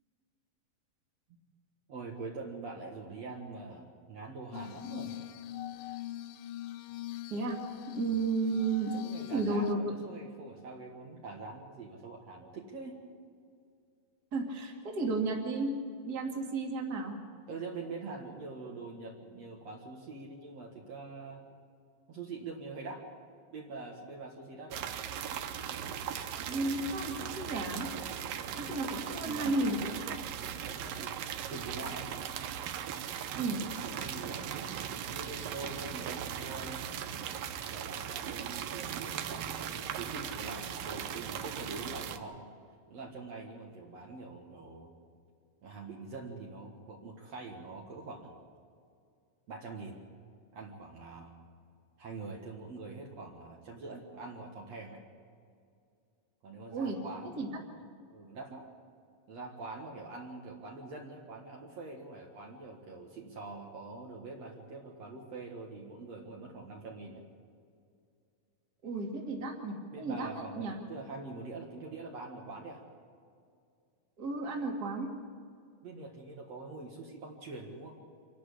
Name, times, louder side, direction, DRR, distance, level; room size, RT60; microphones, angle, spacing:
voice 1, 1.9-5.2 8.1-8.2 9.0-13.0 17.5-21.5 22.1-23.1 23.5-24.9 30.7-31.1 31.5-32.1 34.0-34.7 35.1-36.9 37.7-42.5 42.9-44.9 45.6-48.4 49.5-50.0 50.5-51.3 52.0-55.0 56.4-57.6 58.1-58.6 59.3-67.2 69.9-72.8 75.8-78.0, right 3 dB, 55° right, -1 dB, 2.7 m, -44 dB
Glass, 4.5-9.7, left 13 dB, 85° left, 2.3 m, -42 dB
voice 2, 7.9-9.0 9.3-10.0 14.3-15.7 16.1-17.1 26.4-27.9 28.5-30.0 33.4-33.6 56.7-57.0 57.4-57.5 68.8-70.3 70.5-70.7 74.2-75.1, right 3 dB, 30° right, 1 dB, 2.6 m, -33 dB
sound 1, 24.7-42.2, right 9 dB, 70° right, 1.5 m, -38 dB
26.5 x 12.0 x 8.5 m, 2.3 s
omnidirectional pair, 3.8 m